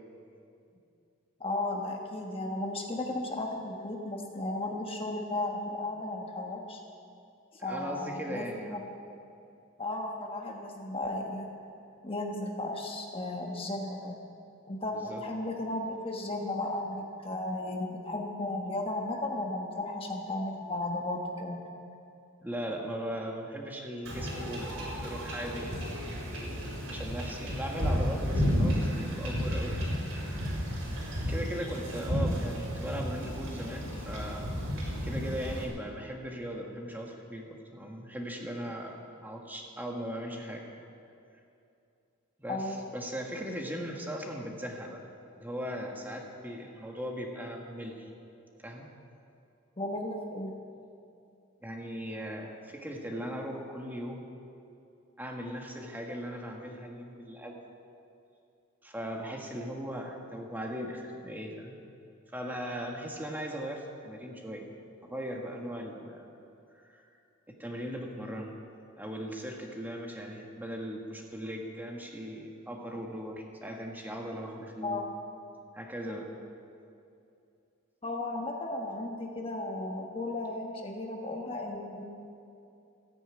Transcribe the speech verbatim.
اه ده اكيد يعني انا مش كده كده مش قاعده في البيت، بس يعني برضه الشغل بتاعي على طول قاعده ما بتحركش. انا قصدي كده يعني فلازم، اه. اه فالواحد لازم بقى ايه ينزل بقى الش- آه، الجيم وكده. انت بالظبط. بتحب تعمل ايه في الجيم بقى؟ بت يعني بتحب الرياضة عامة ولا بتروح عشان تعمل عضلات وكده؟ لا لا، ما ب- ما بحبش الجسم كله، بروح عادي كده عشان نفسي بعمل عضلات، بس اللي هو مش بتبقى اوفر قوي يعني. كده كده كنت اه يعني كنت بلعب هاند بول زمان، ف كده كده يعني ب- بحب الرياضة، ما بحبش اقعد في البيت برضه، ما بحبش ان انا اقعد اقعد ما بعملش حاجة. بس أيوة. بس فكرة الجيم نفسها اصلا بتزهق بقى، اللي هو ساعات بي الموضوع بيبقى ممل، فاهم؟ ممل في ايه؟ يعني آه، فكرة اللي انا اروح كل يوم اعمل نفس الحاجة اللي انا بعملها اليوم اللي قبله، فبحس اللي هو طب وبعدين اخرتنا ايه، فاهم؟ فبحس ان انا عايز اغير في التمارين شويه، اغير بقى نوع ال- التمارين اللي بتمرنها، او السيركت اللي انا ماشي عليها، بدل البوش بول ليج امشي ابر ولور، ساعات امشي عضله واحده في اليوم، اه هكذا بقى. هو عامة أنا عندي كده مقولة يعني شهيرة بقولها، إن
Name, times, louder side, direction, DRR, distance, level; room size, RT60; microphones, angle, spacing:
voice 1, 1.4-6.8 7.6-8.9 9.8-11.5 12.0-14.2 14.7-21.6 42.5-42.8 49.8-50.5 74.8-75.1 76.1-76.3 78.0-82.0, left 2 dB, 25° left, 1 dB, 1.3 m, -35 dB
voice 2, 7.6-8.8 14.9-15.2 22.4-25.7 26.3-26.4 26.9-30.8 31.3-34.5 35.0-40.6 42.4-45.0 45.4-48.1 48.6-48.9 51.6-54.2 55.2-57.5 58.8-61.7 62.3-64.6 65.0-66.3 66.7-67.0 67.5-68.6 69.0-75.0 75.7-76.3, equal, 10° right, 1 dB, 1.5 m, -38 dB
Wind / Ocean / Boat Water vehicle, 24.0-35.6, equal, 70° right, 4.5 m, -32 dB
15.0 x 10.0 x 8.9 m, 2.6 s
head